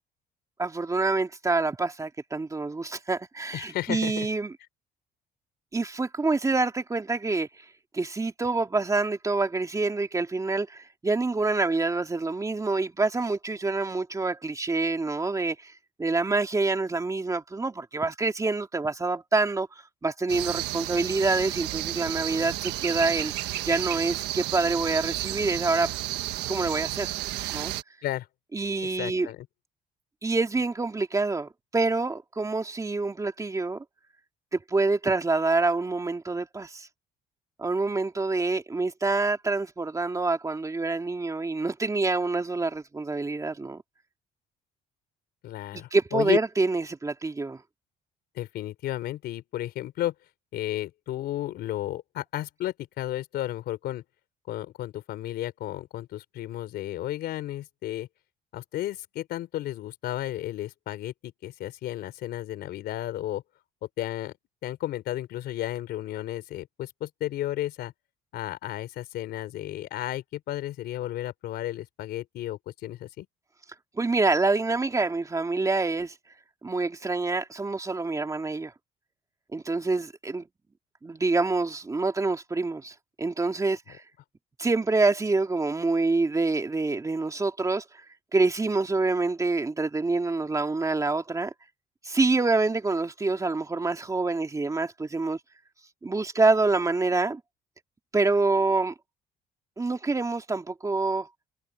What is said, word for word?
Afortunadamente estaba la pasta que tanto nos gusta y y fue como ese darte cuenta que que sí, todo va pasando y todo va creciendo y que al final ya ninguna Navidad va a ser lo mismo y pasa mucho y suena mucho a cliché, ¿no? De de la magia ya no es la misma, pues no, porque vas creciendo, te vas adaptando, vas teniendo responsabilidades y entonces la Navidad se queda en ya no es qué padre voy a recibir, es ahora cómo le voy a hacer, ¿no? Claro, Y exactamente. y es bien complicado, pero como si un platillo te puede trasladar a un momento de paz, a un momento de me está transportando a cuando yo era niño y no tenía una sola responsabilidad, ¿no? Y Claro. qué Oye poder tiene ese platillo. definitivamente. Y, por ejemplo, eh, tú lo ¿ha has platicado esto a lo mejor con con con tu familia, con con tus primos de: "Oigan, este, ¿a ustedes qué tanto les gustaba el el espagueti que se hacía en las cenas de Navidad?", o o te ha te han comentado incluso ya en reuniones, eh, pues, posteriores a a a esas cenas de: "Ay, qué padre sería volver a probar el espagueti", o cuestiones así? Pues mira, la dinámica de mi familia es muy extraña, somos solo mi hermana y yo. Entonces, en digamos, no tenemos primos. Entonces, siempre ha sido como muy de de de nosotros. Crecimos, obviamente, entreteniéndonos la una a la otra. Sí, obviamente, con los tíos, a lo mejor más jóvenes y demás, pues hemos buscado la manera, pero no queremos tampoco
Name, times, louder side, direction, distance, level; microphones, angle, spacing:
voice 1, 0.6-4.5 5.7-7.5 7.9-15.7 16.0-23.3 23.6-25.9 26.5-27.1 27.5-27.7 28.5-29.3 30.2-33.8 34.5-36.9 37.6-43.8 45.7-47.6 74.0-76.1 76.6-78.7 79.5-80.5 81.0-84.0 84.6-88.0 88.3-91.5 92.0-95.4 96.0-97.4 98.1-98.9 99.8-101.3, right 3 dB, 20° right, 2.7 m, -26 dB
voice 2, 3.5-4.3 28.0-28.3 29.0-29.5 45.4-46.4 48.3-50.1 50.5-54.0 54.5-58.1 58.5-63.4 64.0-64.3 64.6-67.9 68.3-73.3, left 13 dB, 75° left, 3.8 m, -33 dB
sound 1, 20.3-27.8, right 16 dB, 85° right, 1.3 m, -32 dB
cardioid pair, 110°, 17 cm